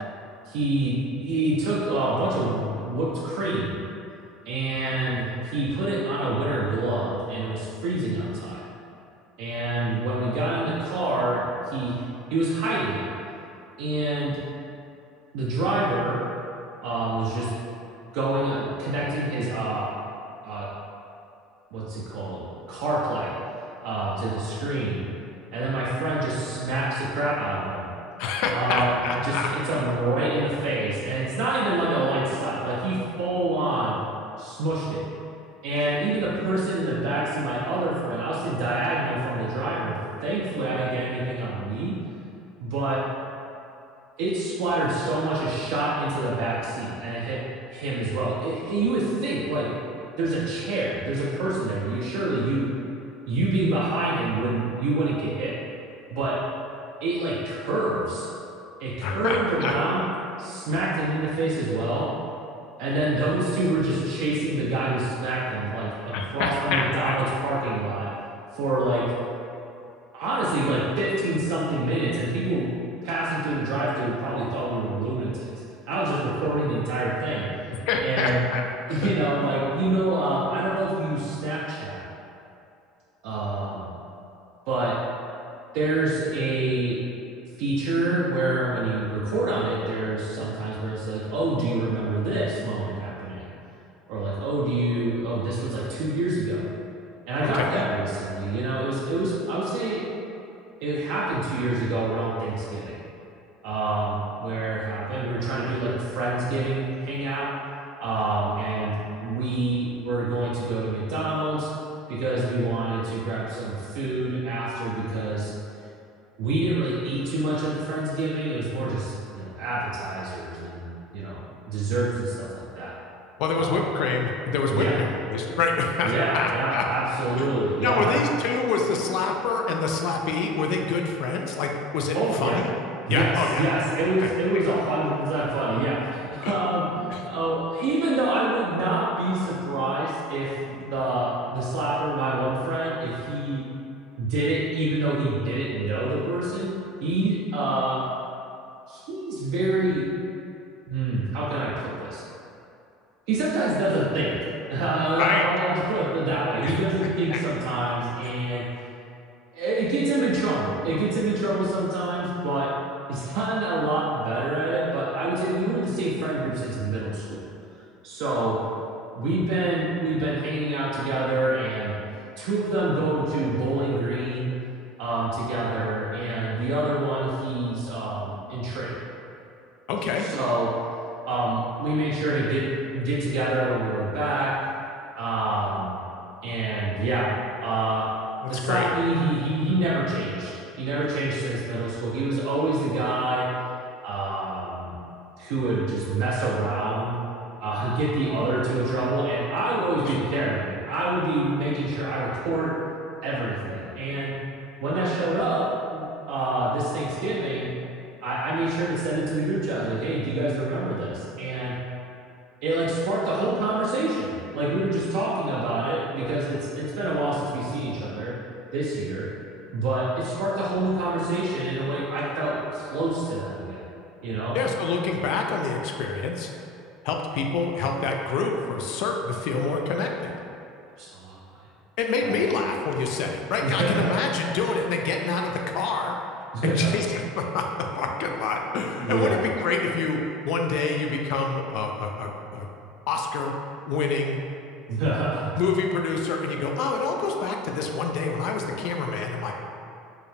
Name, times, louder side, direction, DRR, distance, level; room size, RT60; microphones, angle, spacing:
voice 1, 0.4-3.7 4.5-8.6 9.4-12.0 12.3-13.1 13.8-14.4 15.3-16.2 16.8-17.5 18.1-19.9 20.4-20.7 21.7-23.3 23.8-25.0 25.5-27.9 28.5-34.0 34.4-35.0 35.6-41.9 42.6-43.0 44.2-47.4 47.7-49.7 50.2-52.7 53.3-55.5 56.1-56.4 57.0-58.3 58.8-60.0 60.4-62.1 62.8-68.1 68.5-69.0 70.1-72.7 73.0-75.5 75.9-77.5 78.0-78.4 78.9-82.0 83.2-83.9 84.7-85.0 85.7-87.0 87.6-93.5 94.1-96.7 97.3-100.0 100.8-103.0 103.6-107.5 108.0-111.7 112.1-115.5 116.4-120.9 121.1-122.9 123.6-123.9 124.7-125.0 126.0-128.2 132.1-132.6 133.1-143.6 144.2-146.7 147.0-148.1 148.9-150.1 150.9-152.2 153.3-154.4 154.7-158.7 159.5-162.7 163.1-167.4 168.0-168.6 169.2-171.9 172.4-174.5 175.0-179.0 180.2-180.7 181.2-182.7 182.9-184.5 185.2-185.9 186.4-187.3 187.6-188.1 188.4-193.5 194.0-194.9 195.4-197.2 197.6-202.7 203.2-204.3 204.8-207.7 208.2-211.8 212.6-218.3 218.7-219.3 219.7-223.8 224.2-224.6 231.0-231.4 232.2-232.3 233.6-234.1 236.5-236.9 238.9-239.4 244.9-245.5, right 2 dB, 80° right, -5 dB, 0.5 m, -26 dB
voice 2, 28.2-29.5 59.0-59.7 66.1-67.1 77.8-79.1 97.5-97.8 123.4-126.8 127.4-127.5 127.8-132.7 133.1-133.6 134.5-134.6 136.4-136.6 137.1-137.2 155.2-155.5 156.6-156.8 157.3-157.4 179.9-180.3 188.4-188.9 200.1-200.2 224.5-226.5 227.0-230.3 232.0-236.2 236.6-240.2 240.4-242.7 243.1-243.5 243.9-244.4 245.6-249.5, left 4 dB, 70° left, 3 dB, 0.4 m, -26 dB
4.6 x 2.2 x 3.2 m, 2.6 s
cardioid pair, 130°, 0 cm